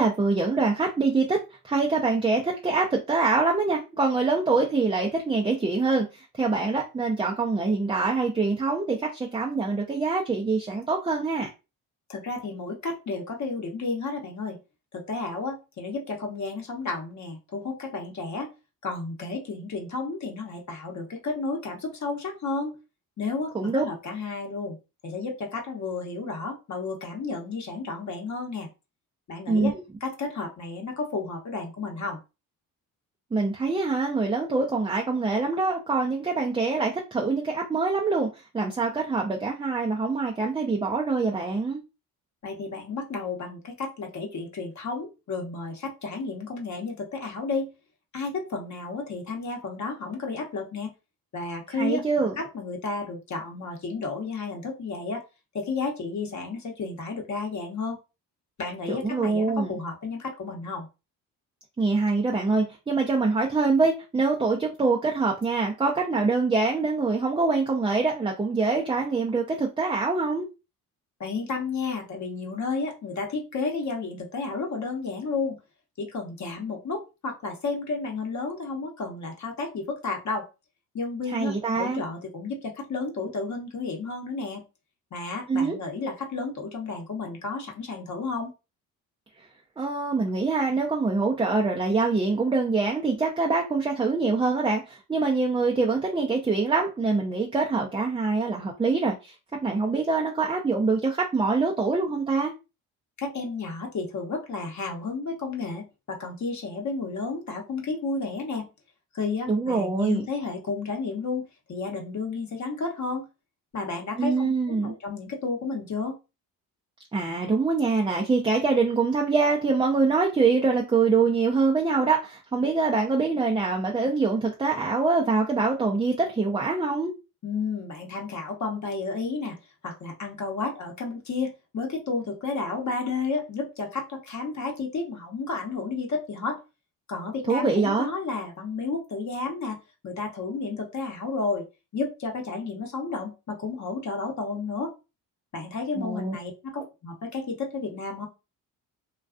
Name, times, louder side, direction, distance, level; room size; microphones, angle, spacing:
voice 1, 0.0-11.5 23.5-23.8 29.5-29.7 33.3-38.3 38.5-41.8 51.8-52.3 58.9-59.7 61.8-70.5 81.3-82.0 85.5-85.8 89.8-102.5 109.5-110.2 114.2-114.9 117.1-127.1 137.5-138.1 146.0-146.4 146.7-146.9, right 4 dB, 15° right, 0.4 m, -24 dB
voice 2, 12.1-14.6 14.9-18.5 18.8-22.7 23.2-24.8 25.0-28.7 29.3-32.2 42.4-47.7 48.1-50.9 51.3-55.2 55.5-58.0 58.6-60.9 71.2-75.6 76.0-80.5 80.9-84.6 85.1-88.5 103.2-108.7 109.1-113.2 113.7-116.2 127.4-129.5 129.8-136.6 137.1-139.8 140.0-141.6 141.9-144.9 145.5-148.3, left 4 dB, 45° left, 0.9 m, -32 dB
2.4 x 2.3 x 2.4 m
supercardioid pair, 65°, 40 cm